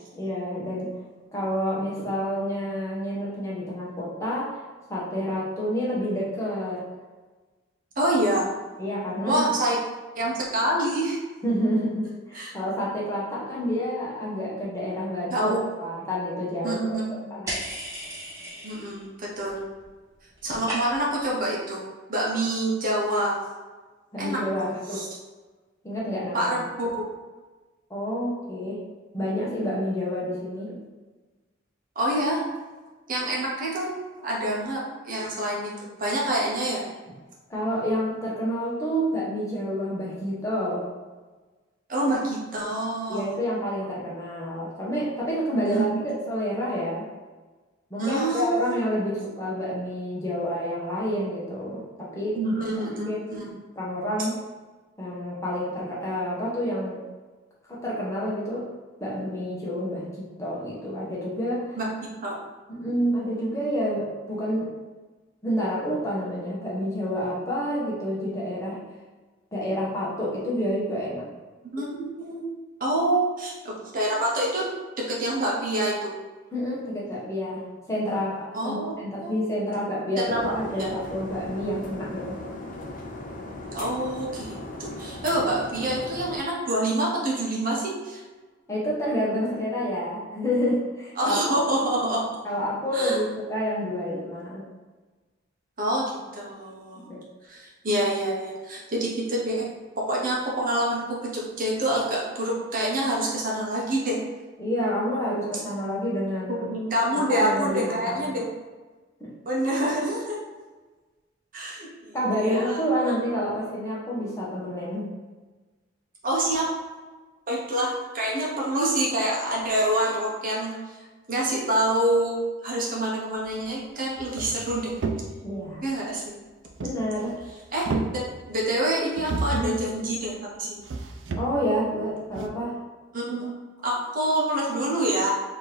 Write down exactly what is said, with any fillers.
Iya, dan kalau misalnya nginepnya di tengah kota, Sate Ratu nih lebih deket. Oh iya? Iya, karena Wah, sayang sekali. kalau Sate Klatak kan dia agak ke daerah Gadog, Jauh. selatan itu jauh ke Mhm. kota. Mhm, betul. Sama kemarin aku coba itu, bakmi Jawa, Bakmi enak. Jawa itu, ingat nggak Pak namanya? Rebo. Oke, banyak sih bakmi Jawa di sini. Oh ya, yang enaknya itu ada nggak yang selain itu? Banyak kayaknya ya. Kalau yang terkenal tuh bakmi Jawa Mbah Gito. Oh, Mbak Gito. Ya itu yang paling terkenal. Tapi tapi kembali lagi ke selera ya. Mungkin ada orang yang lebih Hmm. suka bakmi Jawa yang lain gitu. Tapi Mhm, mhm, mungkin mhm. orang-orang yang paling terkenal apa tuh yang terkenal gitu bakmi Jawa Mbah Gito gitu. Ada juga Mbak Gito. mm, ada juga ya bukan bentar aku lupa namanya bakmi Jawa apa gitu di daerah daerah Patok itu dia juga enak. Hmm. Oh, daerah Patok itu deket yang bakpia itu. Mm-mm, dekat bakpia sentra sen- sentra di Oh, sentra bakpia itu sentra ada bakpia. satu bakmi yang enak gitu. Oh, gitu. Eh, bakpia itu yang enak dua puluh lima atau tujuh puluh lima sih? Nah, itu tergantung selera ya. kalau Oh. kalau aku lebih suka yang dua puluh lima. Oh, gitu. Iya, iya, iya. Jadi gitu deh. Pokoknya aku pengalamanku ke Jogja itu agak buruk. Kayaknya harus ke sana lagi deh. Iya, kamu harus ke sana lagi dengan Hubungin kamu deh, kapal yang aku lebih deh, mahal. kayaknya deh. Bener. Kabarin Iya. aku lah nanti kalau kesini aku bisa temenin. Oh, siap. Baiklah, kayaknya perlu sih kayak ada warlock yang ngasih tahu harus kemana-kemananya kan lebih seru deh. Iya, Ya nggak sih? benar. Eh, B T W ini aku ada janji deh habis ini. Oh ya, gak apa-apa. Hmm, aku pulang dulu ya.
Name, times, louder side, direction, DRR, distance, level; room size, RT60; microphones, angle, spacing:
voice 1, 0.1-0.9 1.3-4.6 4.9-6.8 8.8-9.4 11.4-17.0 17.3-17.5 24.1-25.0 25.8-26.5 27.9-28.8 29.1-30.8 37.5-40.9 43.1-47.1 47.9-52.5 53.1-53.2 53.7-54.4 55.0-57.0 57.7-58.7 59.0-61.8 62.7-64.7 65.4-68.8 69.5-71.2 76.5-82.4 88.7-91.4 91.8-91.9 92.4-94.6 97.0-97.2 104.6-106.6 107.1-108.3 109.2-109.3 112.1-115.1 125.4-125.8 126.8-127.4 129.5-129.7 131.4-132.8, equal, 15° left, -6 dB, 1.0 m, -28 dB
voice 2, 8.0-8.5 9.3-9.8 10.2-11.2 12.3-12.5 15.3-15.6 16.6-17.2 18.6-19.6 20.4-23.4 24.2-24.6 24.9-25.1 26.3-27.1 32.0-32.4 33.1-33.9 34.2-36.8 41.9-43.4 45.6-45.9 48.0-48.7 52.3-53.5 61.8-62.3 71.7-72.5 72.8-74.7 75.0-76.1 78.5-79.3 80.2-80.5 80.8-80.9 83.7-88.2 91.2-92.2 92.9-93.2 95.8-97.1 97.5-99.7 99.9-104.2 106.5-108.4 109.5-110.4 111.5-112.8 116.2-116.7 117.5-121.0 121.3-124.9 125.8-126.4 127.7-130.9 133.1-133.5 133.8-135.3, right 1 dB, 50° right, -3 dB, 0.9 m, -27 dB
sound 1, 17.5-19.1 19.3-19.9 20.1-21.2, right 1 dB, 15° right, 1.2 m, -35 dB
sound 2, 80.3-86.4, left 2 dB, 45° left, 0.6 m, -38 dB
sound 3, 123.7-123.8 124.2-125.6 126.6-127.5 127.7-128.5 129.2-129.8 130.8-131.8 132.4-132.5, right 3 dB, 70° right, 0.4 m, -32 dB
4.3 x 2.9 x 3.3 m, 1.3 s
head